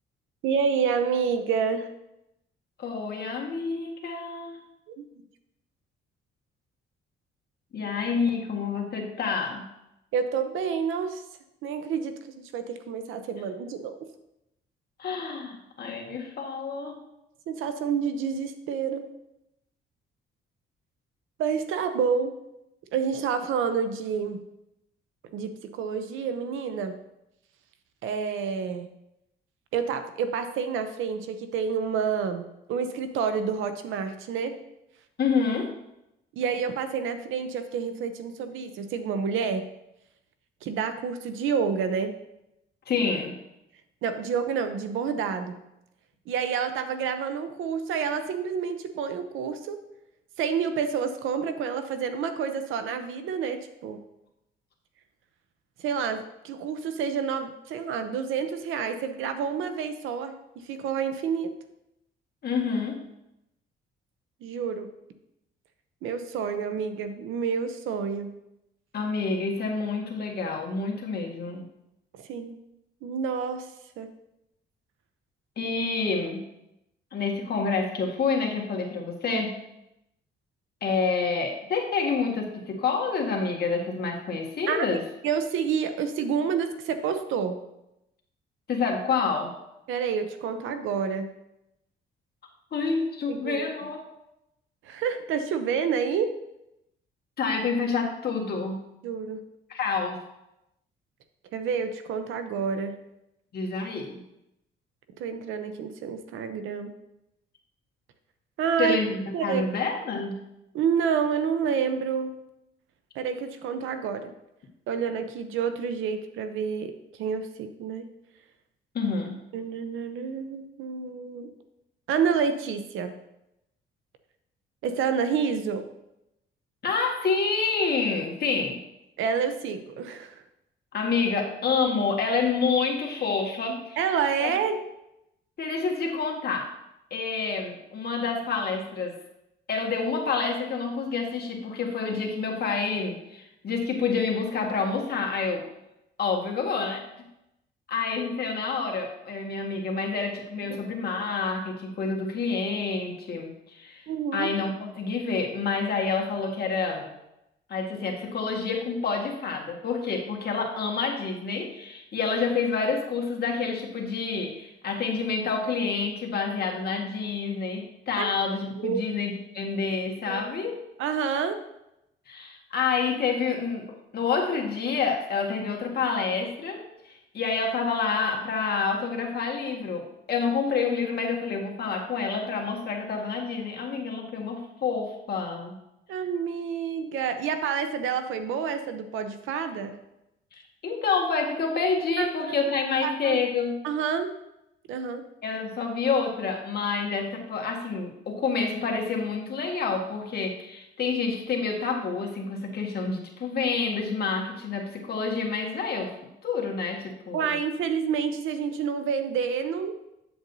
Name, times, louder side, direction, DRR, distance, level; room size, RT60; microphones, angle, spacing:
voice 1, 0.4-1.9 4.9-5.0 10.1-11.2 11.6-12.1 12.5-14.0 17.5-19.0 21.4-22.3 22.9-24.4 25.3-26.9 28.0-28.9 29.7-34.6 36.4-39.7 40.6-42.2 44.0-45.6 46.3-49.8 50.4-54.0 55.8-61.5 64.4-64.9 66.0-68.3 72.2-72.6 73.0-73.7 74.0-74.1 79.2-79.4 84.7-87.6 89.9-91.3 93.3-93.6 94.8-96.3 99.0-99.4 101.5-103.0 105.2-106.9 108.6-109.0 109.3-109.6 110.7-112.3 113.1-114.3 114.9-116.9 117.2-118.1 119.5-121.5 122.1-123.2 124.8-125.8 129.2-130.4 134.0-134.8 150.6-150.8 154.1-154.5 168.2-168.3 168.8-169.0 170.3-170.4 171.0-171.6 186.1-190.0 192.2-192.3 193.0-193.4 193.8-194.3 194.9-195.2 207.3-209.9, right 6 dB, 85° right, 9 dB, 0.7 m, -28 dB
voice 2, 2.8-4.6 7.7-9.6 15.0-17.0 35.2-35.7 42.9-43.3 62.4-63.0 68.9-71.7 75.6-76.4 77.1-79.5 80.8-85.0 88.7-89.5 92.7-94.0 97.4-98.8 99.7-100.2 103.5-104.2 108.8-110.4 118.9-119.4 126.8-128.8 130.9-134.0 134.4-134.5 135.6-136.7 137.1-139.2 139.7-145.6 146.2-147.0 147.9-154.0 154.3-157.1 157.7-170.8 172.3-185.7 190.5-193.8 195.4-206.2 206.4-207.5, left 5 dB, 55° left, 0 dB, 1.6 m, -28 dB
8.0 x 7.8 x 2.7 m, 0.86 s
cardioid pair, 90°, 20 cm